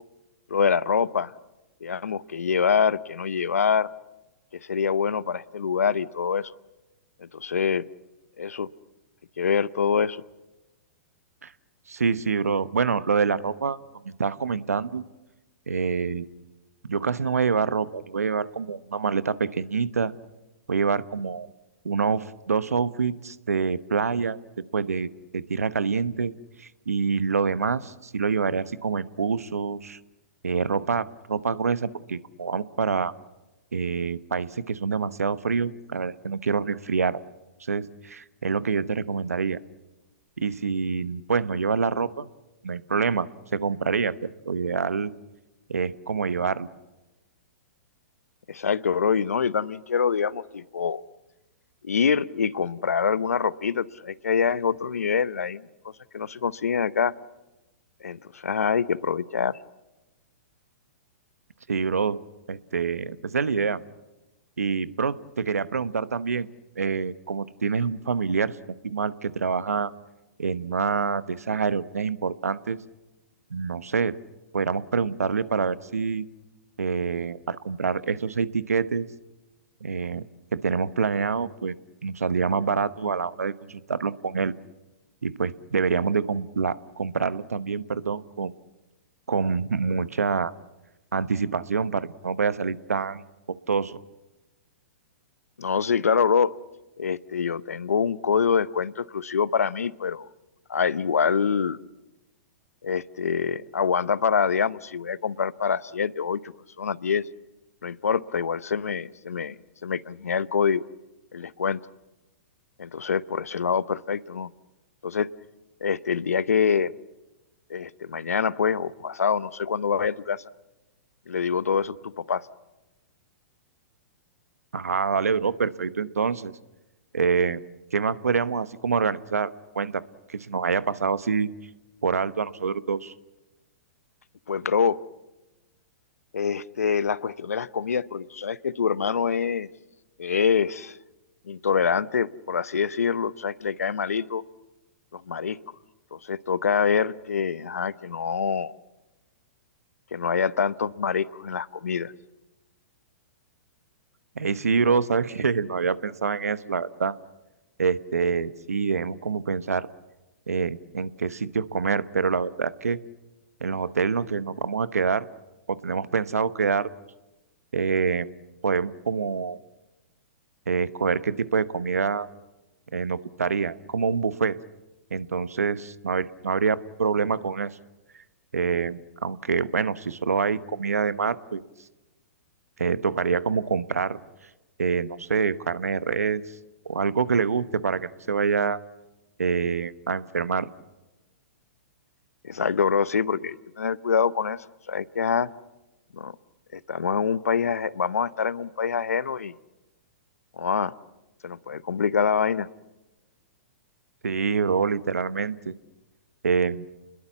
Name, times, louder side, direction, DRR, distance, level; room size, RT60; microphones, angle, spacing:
voice 1, 0.5-1.3 1.8-3.9 4.7-6.5 7.2-7.8 8.4-8.7 9.4-10.2 48.5-51.0 51.8-55.6 56.1-57.1 58.0-59.5 95.6-96.5 97.0-100.3 100.7-101.8 102.8-106.4 106.8-107.2 107.8-109.6 109.8-110.8 111.3-111.8 112.8-114.5 115.0-115.3 115.8-116.9 117.7-120.4 121.3-122.4 134.5-135.0 136.3-139.7 140.2-141.0 141.5-144.4 145.1-145.6 146.1-148.7 150.1-152.1 192.4-195.5 196.1-196.3 196.7-199.5 200.6-200.9 201.4-202.7, left 6 dB, 80° left, 19 dB, 0.8 m, -25 dB
voice 2, 11.9-13.8 14.0-15.0 15.7-16.3 16.9-20.1 20.7-21.5 21.8-24.4 24.7-26.3 26.6-30.0 30.4-33.1 33.7-37.2 37.7-39.6 40.4-42.3 42.6-45.1 45.7-46.7 61.7-62.2 62.5-63.8 64.6-66.5 66.8-68.6 68.8-69.9 70.4-72.8 73.5-74.2 74.5-76.2 76.8-79.1 79.8-80.2 80.5-81.7 82.0-84.5 85.2-88.5 89.3-90.5 91.1-93.2 93.7-94.0 124.7-126.5 127.1-127.6 127.9-130.0 130.3-131.5 132.0-133.1 154.4-157.1 157.8-159.9 160.5-163.0 163.6-165.3 165.7-166.9 167.7-168.3 168.6-169.6 170.7-172.3 172.9-174.6 175.1-177.8 178.5-181.6 182.8-184.2 184.8-186.4 186.8-188.8 189.4-190.7 204.2-205.7 206.4-206.9, right 5 dB, 85° right, 16 dB, 1.0 m, -26 dB
29.0 x 21.5 x 7.3 m, 1.0 s
hypercardioid pair, 115°, 8 cm